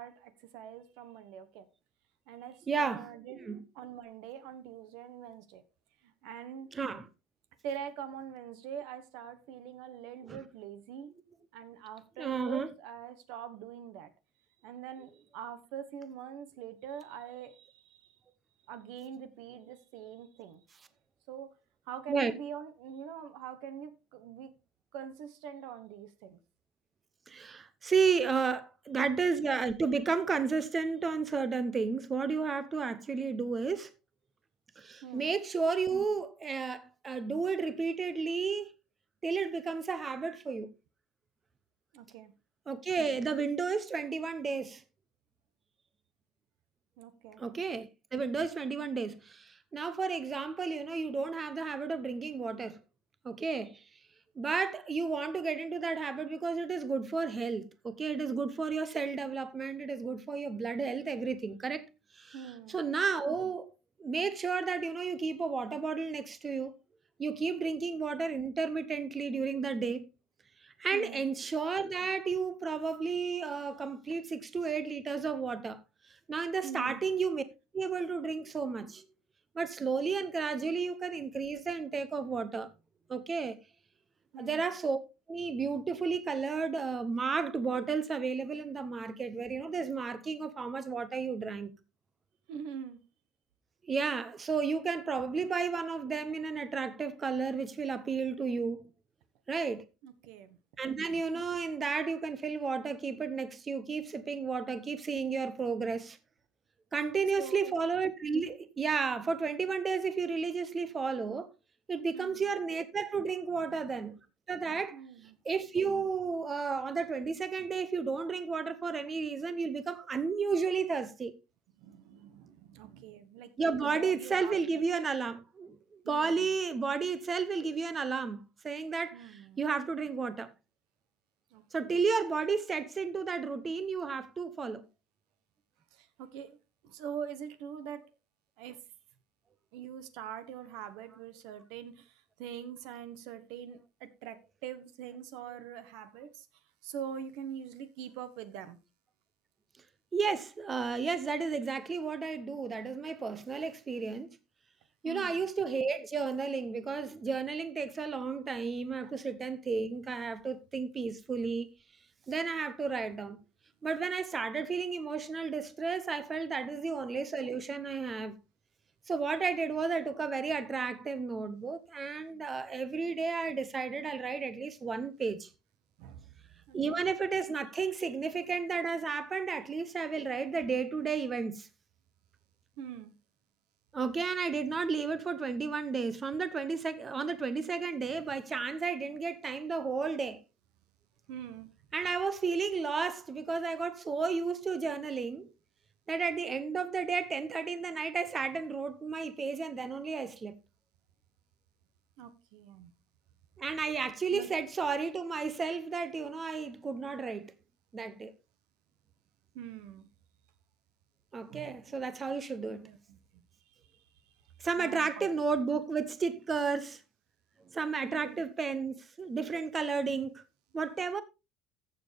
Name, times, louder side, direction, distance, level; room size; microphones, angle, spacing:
voice 1, 0.0-1.7 2.3-3.5 3.7-5.6 6.0-6.7 7.6-11.1 11.5-14.1 14.6-18.1 18.7-20.6 21.3-21.5 21.9-24.5 24.9-26.4 35.0-35.3 41.9-42.3 47.0-47.4 62.3-62.8 70.9-71.2 76.6-77.0 84.3-84.7 92.5-93.0 100.0-100.6 107.4-107.7 112.1-112.5 113.5-114.1 114.9-115.4 121.8-123.5 123.8-124.8 126.0-126.6 129.1-129.6 131.5-132.0 135.9-136.6 136.8-138.0 138.6-138.8 139.7-146.5 146.8-148.8 155.0-155.4 166.6-166.8 176.0-176.3 176.7-177.0 182.8-183.1 191.3-191.7 202.2-202.9 204.3-204.5 209.5-210.1 211.5-211.8 212.6-213.4 213.7-214.1 214.8-215.3 218.0-218.4, right 9 dB, 80° right, 1.3 m, -44 dB
voice 2, 2.7-3.6 6.7-7.1 10.3-10.4 12.2-12.7 22.1-22.3 27.3-33.9 34.8-38.7 39.2-40.7 42.7-44.8 47.4-52.8 53.2-53.8 54.4-61.9 62.1-63.7 64.0-66.7 67.2-70.1 70.6-75.8 76.1-77.4 77.7-79.1 79.5-82.7 83.1-83.6 84.4-85.0 85.3-91.7 93.8-98.8 99.5-99.8 100.8-106.2 106.9-111.5 111.9-114.1 114.5-115.0 115.4-121.3 123.6-130.5 131.7-134.8 150.1-154.4 155.0-161.7 162.3-163.4 163.8-168.3 169.1-175.5 176.7-181.7 183.9-190.4 191.9-195.5 196.1-200.6 203.6-207.5 207.9-208.3 211.3-212.9 214.6-217.0 217.7-220.4 220.7-221.2, right 5 dB, 25° right, 0.7 m, -33 dB
14.5 x 7.1 x 3.4 m
cardioid pair, 140°, 0 cm